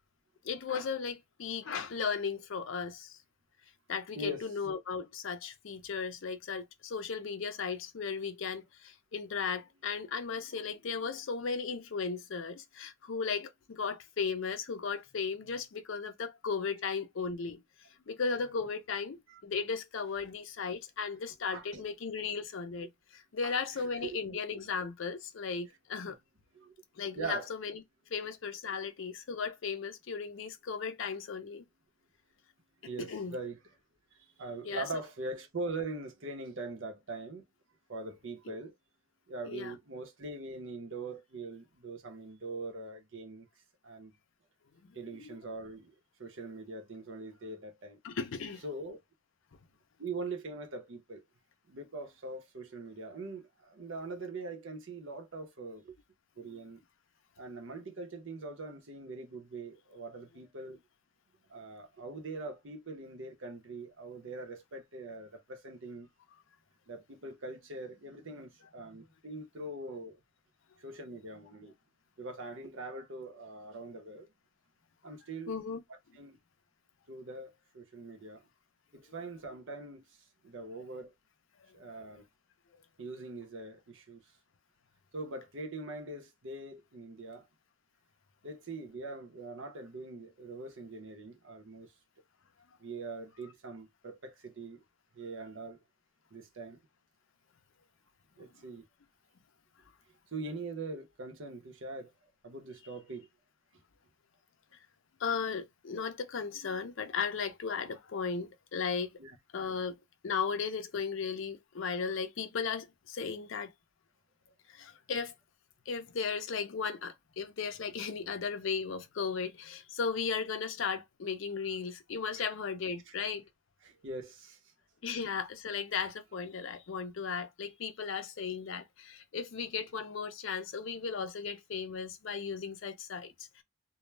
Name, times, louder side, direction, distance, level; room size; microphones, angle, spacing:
voice 1, 0.4-3.2 3.9-17.6 18.1-26.2 27.0-27.8 28.1-31.6 33.0-33.3 34.6-34.9 38.5-38.6 39.5-39.7 44.9-45.4 48.0-48.6 75.5-75.8 82.1-82.2 105.2-109.2 109.5-113.7 114.7-115.3 115.9-123.5 125.0-133.6, left 5 dB, 65° left, 0.5 m, -36 dB
voice 2, 4.1-4.5 19.3-19.4 21.5-21.8 23.4-24.2 26.5-26.7 27.2-27.5 28.7-28.8 32.9-33.6 34.1-37.5 37.9-38.7 39.3-43.5 43.8-44.1 44.9-45.9 46.2-48.0 48.6-49.0 50.0-51.2 51.7-56.0 56.4-56.8 57.4-60.8 61.5-66.1 66.9-70.2 70.8-71.7 72.2-74.3 75.0-75.6 75.9-76.4 77.1-78.4 78.9-80.2 80.4-81.1 81.7-82.3 83.0-84.2 85.1-87.5 88.4-91.9 92.8-94.8 95.1-95.8 96.3-96.8 98.4-98.8 100.3-102.1 102.4-103.3 109.2-109.4 114.5-114.6 122.3-122.5 123.1-123.2 123.8-124.6, right 2 dB, 60° right, 0.7 m, -42 dB
2.2 x 2.0 x 3.1 m
head